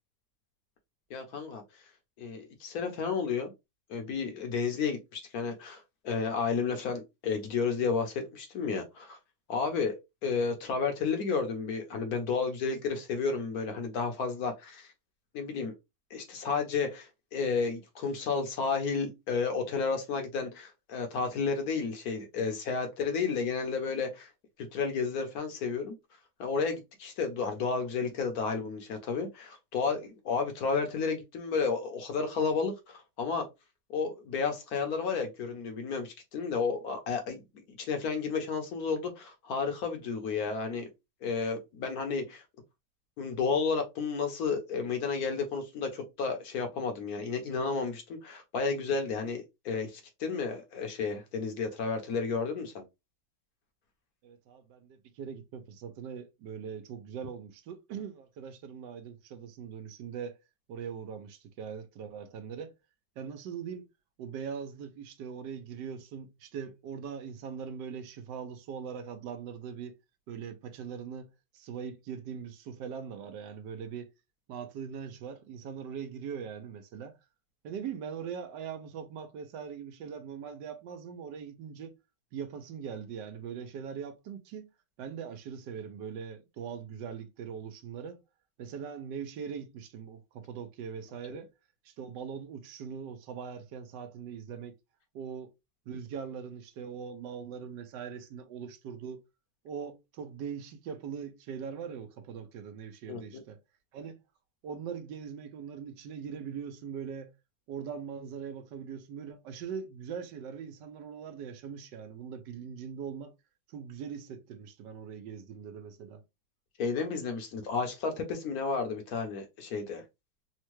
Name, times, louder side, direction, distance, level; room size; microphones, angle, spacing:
voice 1, 1.1-1.6 2.2-3.5 3.9-9.2 9.5-9.9 10.2-14.9 15.3-15.7 16.1-24.3 24.7-25.9 26.4-33.5 33.9-37.4 37.8-40.9 41.2-42.4 43.2-52.8 103.1-103.2 116.8-120.0, left 5 dB, 65° left, 1.1 m, -32 dB
voice 2, 54.2-60.4 60.7-62.7 63.2-63.9 64.2-70.0 70.3-74.1 74.5-77.2 77.6-82.0 82.3-84.7 85.0-88.2 88.6-91.5 91.8-94.7 95.1-95.5 95.9-99.2 99.6-103.6 103.9-104.2 104.6-107.3 107.7-113.3 113.7-116.2, right 7 dB, 80° right, 1.2 m, -41 dB
3.5 x 2.1 x 3.0 m
omnidirectional pair, 1.9 m